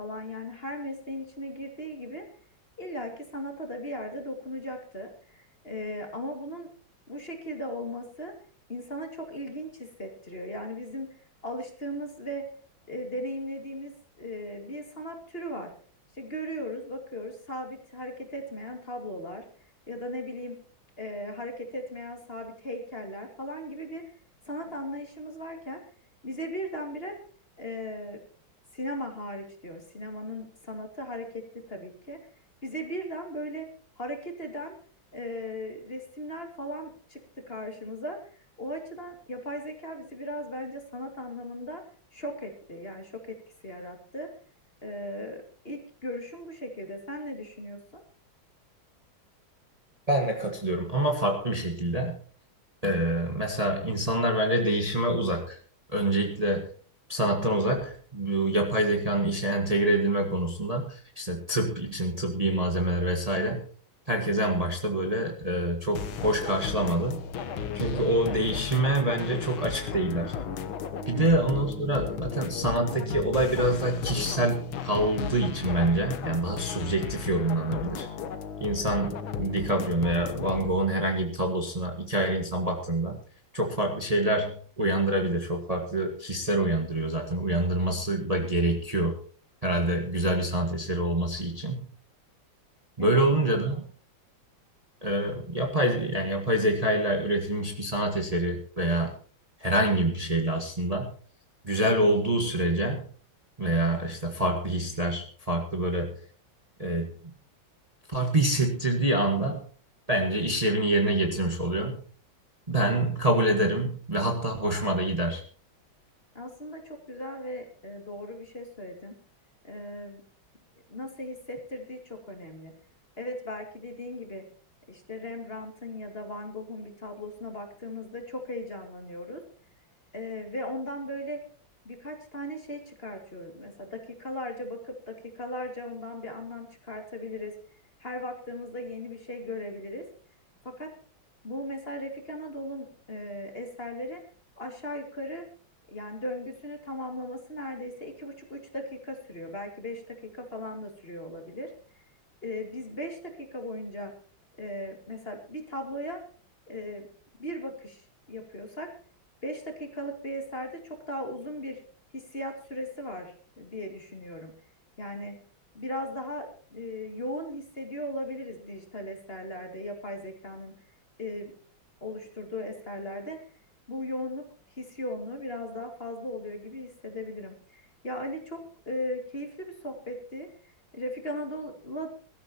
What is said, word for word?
falan, yani her mesleğin içine girdiği gibi illaki sanata da bir yerde dokunacaktı. Ee, ama bunun bu şekilde olması insana çok ilginç hissettiriyor. Yani bizim alıştığımız ve e, deneyimlediğimiz e, bir sanat türü var. İşte görüyoruz, bakıyoruz, sabit hareket etmeyen tablolar ya da ne bileyim e, hareket etmeyen sabit heykeller falan gibi bir sanat anlayışımız varken bize birdenbire e, sinema hariç diyor. Sinemanın sanatı hareketli tabii ki. Bize birden böyle hareket eden e, resimler falan çıktı karşımıza. O açıdan yapay zeka bizi biraz bence sanat anlamında şok etti. Yani şok etkisi yarattı. Ee, ilk görüşüm bu şekilde. Sen ne düşünüyorsun? Ben de katılıyorum ama farklı bir şekilde. Ee, mesela insanlar bence değişime uzak. Öncelikle sanattan uzak. Bu yapay zekanın işe entegre edilme konusunda işte tıp için tıbbi malzemeler vesaire herkes en başta böyle e, çok hoş karşılamadı. Çünkü o değişime bence çok açık değiller. Bir de ondan sonra zaten sanattaki olay biraz daha kişisel kaldığı için bence yani daha subjektif yorumlanabilir. İnsan DiCaprio veya Van Gogh'un herhangi bir tablosuna iki ayrı insan baktığında çok farklı şeyler uyandırabilir, çok farklı hisler uyandırıyor zaten. Uyandırması da gerekiyor herhalde güzel bir sanat eseri olması için. Böyle olunca da e, yapay yani yapay zeka ile üretilmiş bir sanat eseri veya herhangi bir şeyle aslında güzel olduğu sürece veya işte farklı hisler, farklı böyle e, farklı hissettirdiği anda bence işlevini yerine getirmiş oluyor. Ben kabul ederim ve hatta hoşuma da gider. Aslında çok güzel ve e, doğru bir şey söyledin. E, nasıl hissettirdiği çok önemli. Evet, belki dediğin gibi işte Rembrandt'ın ya da Van Gogh'un bir tablosuna baktığımızda çok heyecanlanıyoruz. E, ve ondan böyle birkaç tane şey çıkartıyoruz. Mesela dakikalarca bakıp dakikalarca ondan bir anlam çıkartabiliriz. Her baktığımızda yeni bir şey görebiliriz. Fakat bu mesela Refik Anadol'un e, eserleri aşağı yukarı yani döngüsünü tamamlaması neredeyse iki buçuk üç dakika sürüyor. Belki beş dakika falan da sürüyor olabilir. E, biz beş dakika boyunca e, mesela bir tabloya e, bir bakış yapıyorsak beş dakikalık bir eserde çok daha uzun bir hissiyat süresi var diye düşünüyorum. Yani biraz daha e, yoğun hissediyor olabiliriz dijital eserlerde, yapay zekanın e, oluşturduğu eserlerde. Bu yoğunluk, his yoğunluğu biraz daha fazla oluyor gibi hissedebilirim. Ya Ali, çok e, keyifli bir sohbetti. Refik Anadol'la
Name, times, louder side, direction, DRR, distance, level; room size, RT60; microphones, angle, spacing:
voice 1, 0.0-2.3 2.8-6.7 7.1-8.3 8.7-11.1 11.4-12.5 12.9-13.9 14.2-15.7 16.1-19.4 19.9-20.6 21.0-24.1 24.5-25.8 26.2-27.2 27.6-28.2 28.7-32.2 32.6-33.7 34.0-34.8 35.1-38.2 38.6-41.8 42.1-43.4 43.6-44.3 44.8-48.0 71.0-71.4 93.0-93.8 116.3-119.1 119.6-120.2 120.9-122.7 123.2-124.4 124.9-129.4 130.1-131.4 131.8-137.6 138.0-140.1 140.6-140.9 141.4-144.2 144.6-145.5 145.9-151.7 152.4-154.1 154.6-156.2 156.7-157.1 157.4-158.0 158.3-158.9 159.4-161.8 162.1-164.5 165.0-165.4 165.7-170.7 171.2-171.5 172.0-173.4 173.9-174.4 174.8-178.6 178.9-180.5 180.9-182.2, left 1 dB, 30° left, 3 dB, 2.6 m, -37 dB
voice 2, 50.1-52.2 52.8-55.6 55.9-56.7 57.1-63.6 64.1-67.2 67.7-70.3 71.0-78.1 78.6-83.2 83.5-89.2 89.6-91.8 93.0-93.8 95.0-99.2 99.6-101.1 101.6-103.1 103.6-106.2 106.8-107.3 108.1-109.6 110.1-112.0 112.7-115.4, right 1 dB, 20° right, 2 dB, 1.7 m, -26 dB
sound 1, 66.0-80.7, left 7 dB, 85° left, 1.9 m, -35 dB
22.0 x 13.5 x 3.0 m, 0.42 s
omnidirectional pair, 2.2 m